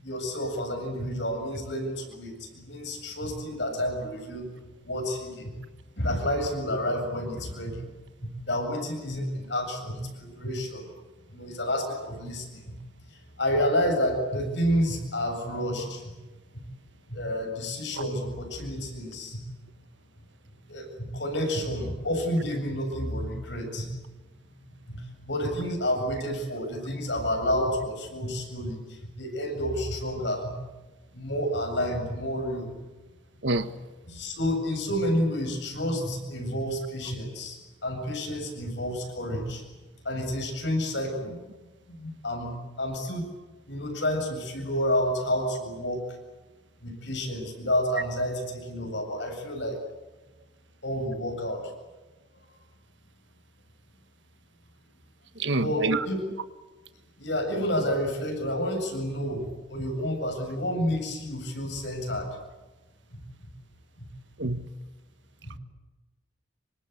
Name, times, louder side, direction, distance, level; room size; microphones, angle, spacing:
voice 1, 0.0-4.5 4.8-5.5 6.0-7.9 8.2-10.9 11.3-12.8 13.1-16.1 17.1-19.4 20.7-23.9 24.9-30.6 31.1-32.8 34.1-39.7 40.0-43.2 43.7-46.1 46.8-49.8 50.8-51.7 55.5-56.3 57.2-62.3 63.1-63.3 64.0-64.1 64.4-64.5 65.4-65.5, equal, 70° left, 7.7 m, -30 dB
voice 2, 55.4-56.0 64.4-64.6, right 2 dB, 70° right, 1.4 m, -26 dB
27.5 x 25.0 x 8.3 m
head